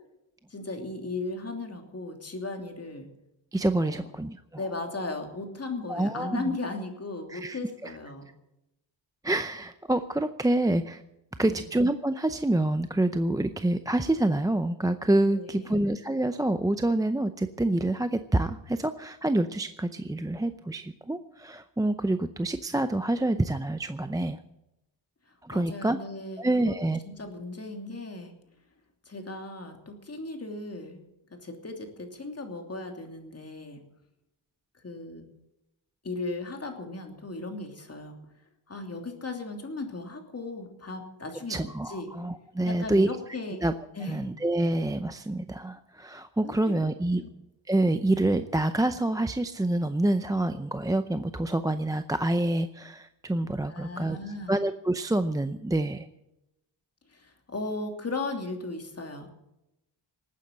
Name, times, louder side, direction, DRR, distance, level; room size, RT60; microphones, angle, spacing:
voice 1, 0.5-3.1 3.8-4.0 4.6-8.3 11.3-11.7 15.3-15.9 25.5-26.7 27.0-28.3 29.0-31.0 31.3-33.8 34.8-35.3 36.0-38.2 38.7-42.1 42.6-43.6 43.9-44.3 46.4-46.8 47.1-47.3 53.7-54.6 57.1-59.3, left 2 dB, 30° left, 4 dB, 3.0 m, -37 dB
voice 2, 3.5-4.6 5.9-6.6 7.3-7.9 9.2-11.0 11.4-24.4 25.4-26.0 26.4-27.0 41.5-43.1 43.6-43.7 44.1-47.2 47.7-54.2 54.5-56.1, right 1 dB, 10° right, 9 dB, 0.6 m, -27 dB
19.5 x 9.4 x 7.4 m, 0.89 s
cardioid pair, 105°, 46 cm